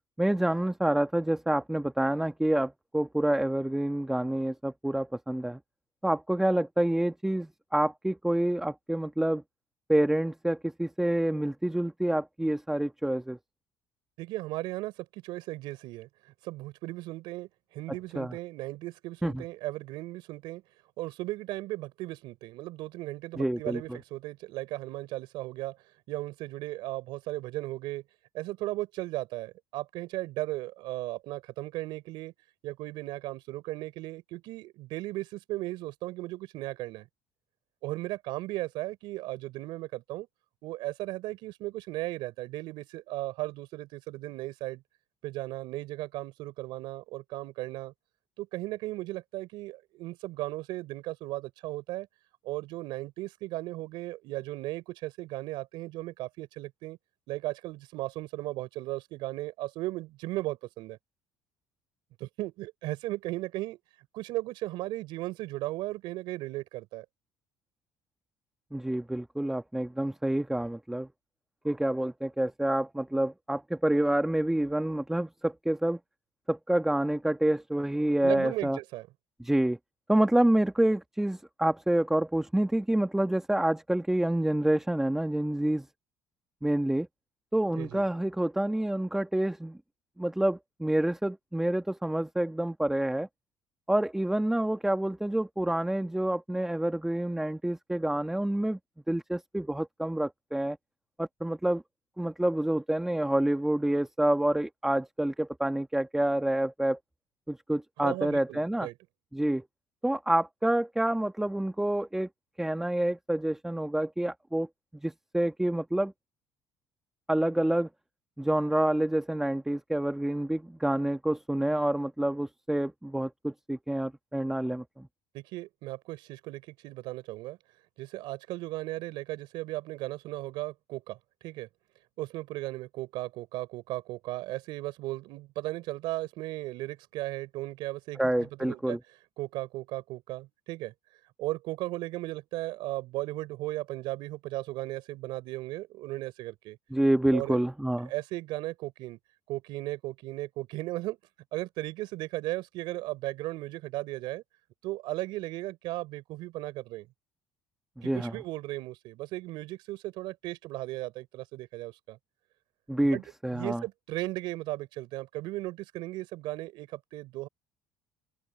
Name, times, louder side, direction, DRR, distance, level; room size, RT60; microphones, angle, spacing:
voice 1, 0.2-5.6 6.0-9.4 9.9-13.4 18.1-18.3 19.2-19.4 23.4-23.8 68.7-71.1 71.6-76.0 76.5-78.8 79.4-79.8 80.1-85.9 86.6-87.1 87.5-89.8 90.2-93.3 93.9-98.8 99.1-100.8 101.2-101.8 102.2-107.0 107.5-108.9 109.3-109.6 110.0-112.3 112.6-114.7 114.9-116.1 117.3-117.9 118.4-125.1 138.2-139.0 146.9-148.1 158.0-158.3 162.9-163.2 163.4-163.8, right 1 dB, 5° right, 1.8 m, -28 dB
voice 2, 14.2-16.1 16.4-20.6 21.0-25.8 26.1-28.0 28.3-32.3 32.6-37.1 37.8-40.3 40.6-44.8 45.2-47.9 48.4-52.1 52.4-57.0 57.3-61.0 62.2-63.8 64.1-67.1 78.2-79.1 87.8-88.0 108.0-109.0 125.3-127.6 128.0-131.2 131.4-131.7 132.2-139.0 139.4-140.9 141.4-146.8 147.3-147.6 148.1-149.2 149.5-151.2 151.5-154.4 154.8-157.1 158.0-162.2 163.1-167.5, right 18 dB, 75° right, 5.5 m, -36 dB
open air
cardioid pair, 110°, 8 cm